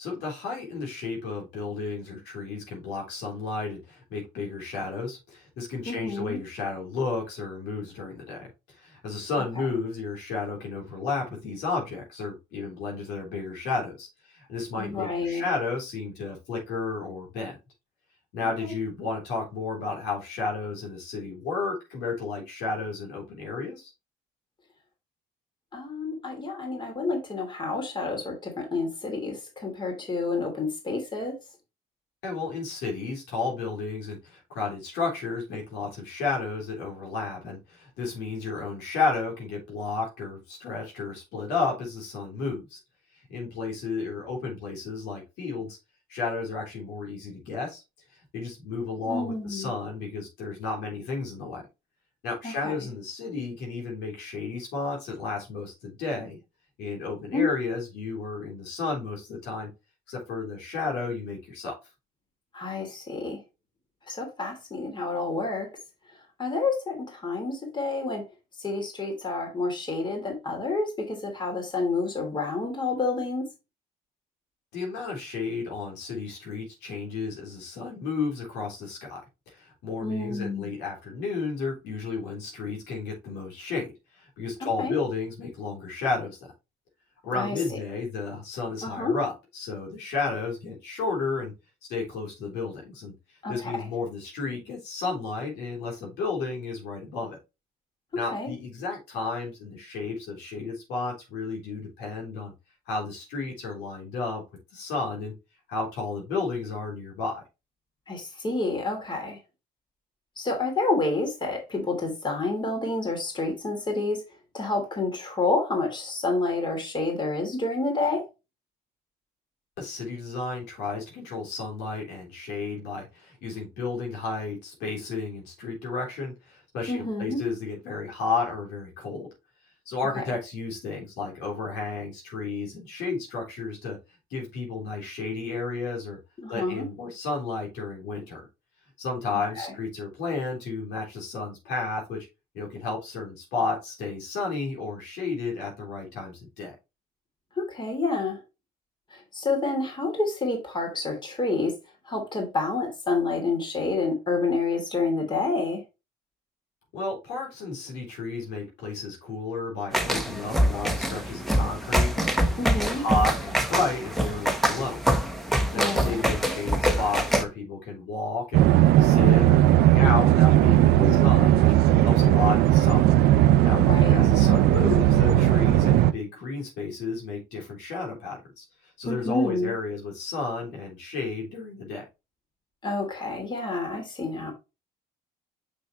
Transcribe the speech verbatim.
So the height and the shape of buildings or trees can block sunlight and make bigger shadows. This can change the way Mm-hmm. your shadow looks or moves during the day. As the sun Okay. moves, your shadow can overlap with these objects or even blend into their bigger shadows. And this might make your Right. shadow seem to flicker or bend. Now, did Okay. you want to talk more about how shadows in a city work compared to like shadows in open areas? Um, I, yeah, I mean, I would like to know how shadows work differently in cities compared to in open spaces. Yeah, well, in cities, tall buildings and crowded structures make lots of shadows that overlap, and this means your own shadow can get blocked or stretched or split up as the sun moves. In places or open places like fields, shadows are actually more easy to guess. They just move along with the Mm, sun because there's not many things in the way. Now, shadows in okay. the city can even make shady spots that last most of the day. In open Mm, areas, you are in the sun most of the time, except for the shadow you make yourself. I see. So fascinating how it all works. Are there certain times of day when city streets are more shaded than others because of how the sun moves around tall buildings? The amount of shade on city streets changes as the sun moves across the sky. Mornings and Mm, late afternoons are usually when streets can get the most shade, because tall okay. buildings make longer shadows then. Around I see. midday, the sun is Uh huh. higher up, so the shadows get shorter and stay close to the buildings. And this means Okay. more of the street gets sunlight unless the building is right above it. Now, Okay. the exact times and the shapes of shaded spots really do depend on how the streets are lined up with the sun and how tall the buildings are nearby. I see. Okay. So, are there ways that people design buildings or streets in cities to help control how much sunlight or shade there is during the day? The city design tries to control sunlight and shade by using building height, spacing, and street direction, especially in Mm-hmm. places that get very hot or very cold. So Okay. architects use things like overhangs, trees, and shade structures to give people nice shady areas or let Uh-huh. in more sunlight during winter. Sometimes Okay. streets are planned to match the sun's path, which you know can help certain spots stay sunny or shaded at the right times of day. Okay. Yeah. So then, how do city parks or trees help to balance sunlight and shade in urban areas during the day? Well, parks and city trees make places cooler by opening up long stretches of concrete that get Mm-hmm. hot and bright if they're left alone. Now, they Yeah. make shady spots where people can walk and sit or hang out without being in the sun, which helps a lot in the summer. Now, as Right. the sun moves, the trees and big green spaces make different shadow patterns. So there's always Mm-hmm. areas with sun and shade during the day. Okay. Yeah, I see now.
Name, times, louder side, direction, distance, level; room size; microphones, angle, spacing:
voice 1, 0.0-8.5 8.8-17.5 18.3-23.9 32.2-42.8 43.3-45.8 46.1-47.8 48.3-51.6 52.2-56.4 56.8-59.7 60.1-61.8 74.7-79.2 79.5-83.9 84.2-86.4 87.2-91.5 91.9-93.1 93.5-97.4 98.1-102.5 102.9-104.4 104.7-105.3 105.7-107.4 119.8-129.3 129.9-134.0 134.3-136.2 136.5-138.5 139.0-142.3 142.5-146.7 156.9-165.0 165.7-168.6 169.0-171.7 172.0-173.2 173.6-173.8 174.1-182.0, left 4 dB, 90° left, 3.5 m, -32 dB
voice 2, 5.9-6.4 14.8-15.4 18.6-18.7 25.7-31.4 49.1-49.7 52.4-52.7 57.3-57.4 62.5-63.4 64.1-65.7 66.4-68.3 68.6-73.5 80.0-80.7 84.8-84.9 87.3-87.8 88.8-89.1 93.4-93.9 98.3-98.5 108.1-109.4 110.4-114.2 114.5-118.3 126.9-127.4 130.1-130.3 136.4-136.9 139.5-139.7 147.6-148.4 149.1-151.7 152.0-155.8 162.6-163.0 165.7-166.2 171.0-171.3 173.7-174.3 179.0-179.7 182.8-184.5, left 3 dB, 25° left, 2.9 m, -29 dB
sound 1, 159.9-167.4, equal, ahead, 1.0 m, -25 dB
sound 2, 168.5-176.1, right 13 dB, 75° right, 0.5 m, -18 dB
6.3 x 6.0 x 3.1 m
cardioid pair, 110°, 17 cm